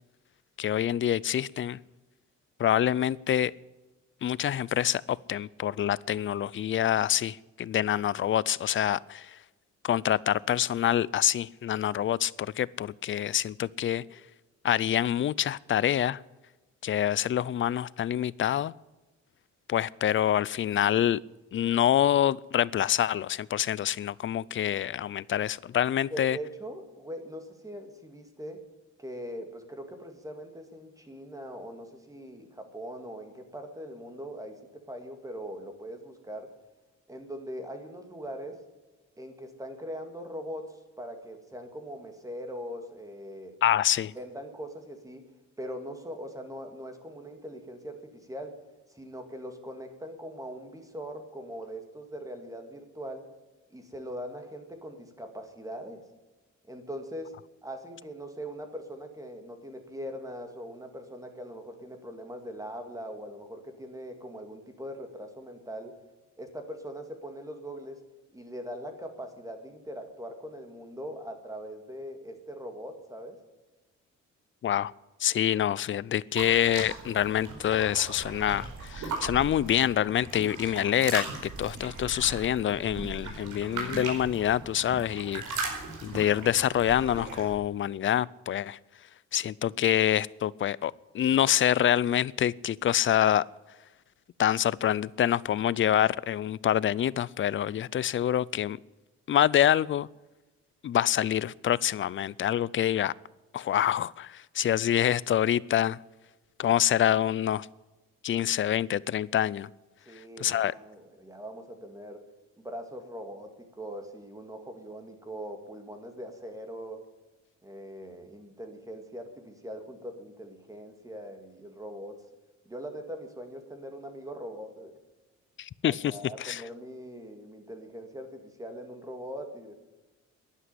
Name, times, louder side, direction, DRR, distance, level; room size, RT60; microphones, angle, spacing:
voice 1, 0.6-1.8 2.6-3.5 4.2-9.4 9.8-14.2 14.6-16.2 16.8-18.7 19.7-21.2 21.5-26.4 43.6-44.1 74.6-74.9 75.2-81.3 81.6-85.6 86.0-88.8 89.3-93.4 94.4-98.8 99.3-100.1 100.8-103.1 103.5-106.0 106.6-107.7 108.2-109.7 110.4-110.7 125.6-126.6, left 11 dB, 40° left, 23 dB, 0.4 m, -26 dB
voice 2, 26.1-28.6 29.0-36.5 37.1-38.6 39.2-43.5 44.2-45.3 45.6-48.6 48.9-53.3 53.7-56.0 56.7-57.4 57.6-66.0 66.4-68.0 68.3-73.4 110.1-112.3 112.6-117.0 117.6-122.3 122.7-124.9 125.8-129.7, equal, 10° right, 5 dB, 2.0 m, -41 dB
sound 1, 76.4-87.5, right 4 dB, 90° right, 4.8 m, -38 dB
11.0 x 11.0 x 10.0 m, 1.1 s
cardioid pair, 155°, 30 cm